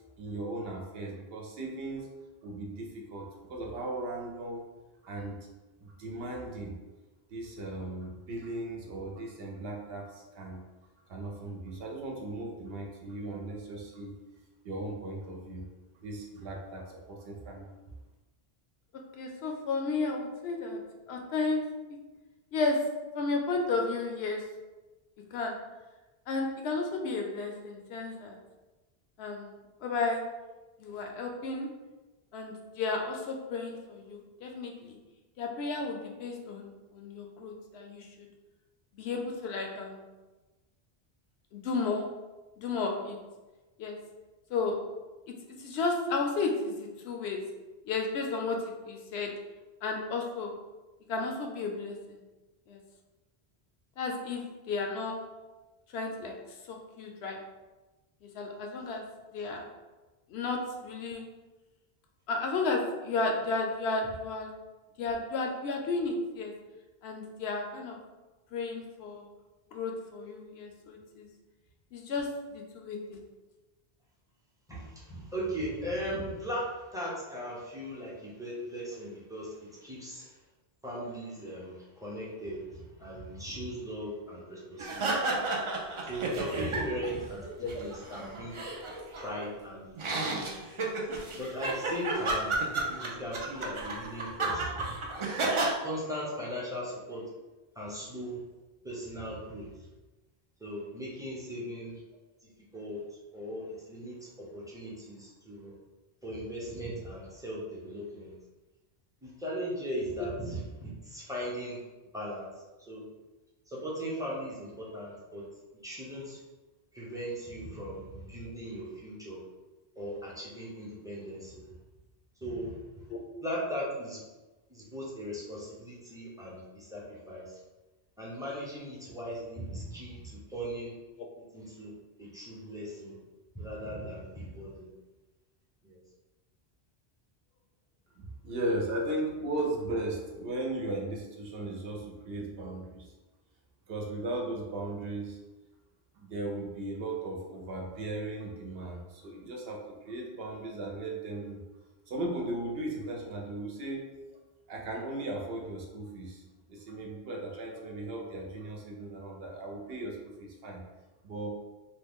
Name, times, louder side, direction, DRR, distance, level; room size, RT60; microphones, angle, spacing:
voice 1, 0.2-2.1 2.4-4.6 5.0-5.4 5.8-6.7 7.3-10.6 11.1-14.1 14.6-15.6 16.0-17.7 138.2-143.1 143.9-145.4 146.1-151.6 152.1-154.0 154.7-156.4 156.7-160.8 161.2-161.5, right 2 dB, 70° right, 0 dB, 0.8 m, -37 dB
voice 2, 19.2-20.8 21.1-21.6 21.9-22.0 22.5-22.8 23.1-24.4 25.3-25.6 26.3-28.3 29.2-30.2 30.8-31.7 32.3-35.0 35.4-38.3 38.9-40.0 41.5-42.1 42.6-43.2 43.8-44.0 44.5-44.8 45.6-47.4 47.8-49.3 49.8-50.5 51.1-52.2 52.7-52.8 54.0-55.2 55.9-56.3 56.7-57.4 58.2-59.0 59.3-59.7 60.3-61.2 62.3-64.5 65.0-66.5 67.0-68.0 68.5-69.3 69.7-71.3 71.9-73.2 86.8-86.9 87.6-87.7 123.1-123.2, left 3 dB, 75° left, 2 dB, 0.8 m, -33 dB
voice 3, 74.7-80.3 80.8-85.4 86.0-88.6 89.2-89.8 90.2-90.6 91.3-92.5 93.0-95.0 95.8-97.2 97.8-98.4 98.8-99.9 100.6-102.0 102.7-105.7 106.2-108.3 109.2-111.8 112.1-112.5 112.8-113.1 113.7-115.4 115.8-116.4 116.9-119.4 120.0-121.7 122.4-123.0 123.4-124.2 124.7-127.6 128.2-130.9 131.5-131.9 132.2-133.2 133.5-134.9 135.8-136.0, equal, 5° right, -6 dB, 0.6 m, -38 dB
sound 1, 84.8-87.2 87.5-89.4 90.0-95.7, right 2 dB, 55° right, 0.3 m, -32 dB
3.0 x 2.2 x 3.5 m, 1.2 s
omnidirectional pair, 1.1 m